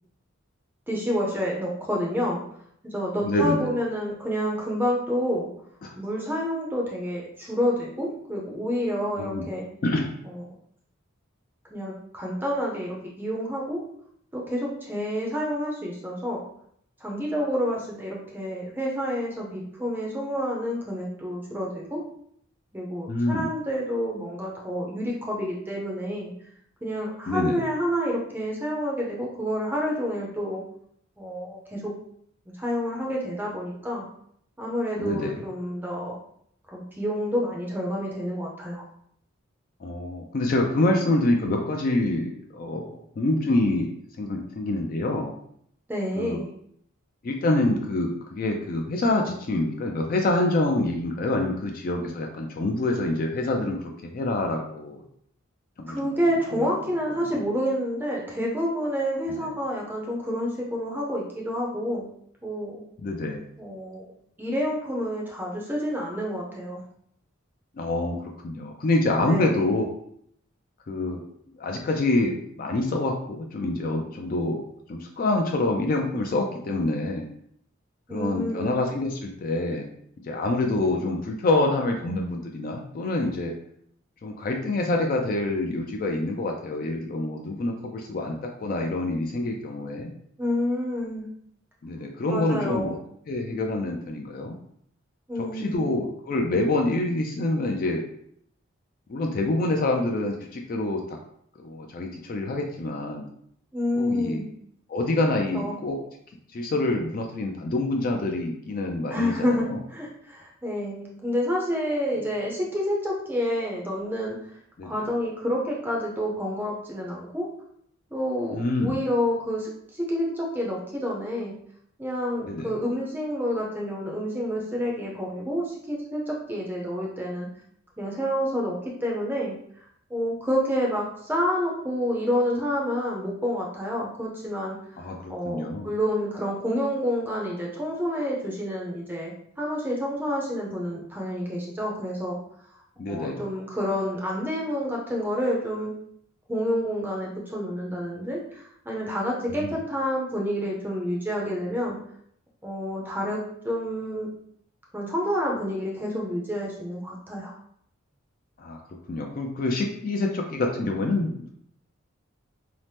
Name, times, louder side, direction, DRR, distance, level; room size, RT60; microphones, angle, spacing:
voice 1, 0.9-2.4 2.8-5.5 6.0-9.7 10.2-10.6 11.7-13.8 14.3-16.4 17.0-22.0 22.7-26.3 26.8-30.6 31.2-31.9 32.5-34.0 34.6-36.2 36.7-38.9 45.9-46.5 55.9-62.1 62.4-62.8 63.6-64.0 64.4-66.8 69.3-69.7 78.1-78.7 90.4-91.3 92.3-92.9 95.3-96.0 103.7-104.5 105.5-105.8 109.1-114.4 114.8-117.5 118.1-121.5 122.0-127.5 128.0-129.6 130.1-134.8 135.3-142.4 143.1-145.9 146.5-152.0 152.6-154.3 154.9-157.6, equal, 10° right, -2 dB, 0.5 m, -28 dB
voice 2, 3.2-3.7 5.8-6.0 9.2-9.5 9.8-10.1 23.1-23.5 27.3-27.6 35.0-35.4 39.8-43.9 44.2-45.3 46.2-46.4 47.2-55.0 55.8-56.2 56.5-56.7 59.3-59.4 63.0-63.4 67.8-69.8 70.9-71.2 71.6-74.6 74.9-77.3 78.1-79.8 80.3-83.5 84.2-90.1 91.8-93.0 93.3-94.6 95.4-98.0 99.1-101.2 101.6-103.3 104.0-104.4 104.9-106.0 106.5-109.8 114.8-114.9 118.5-119.0 122.4-122.7 135.0-135.9 143.0-143.4 149.5-149.7 158.6-158.8 159.1-161.5, left 2 dB, 40° left, 2 dB, 0.3 m, -26 dB
2.8 x 2.0 x 3.3 m, 0.67 s
head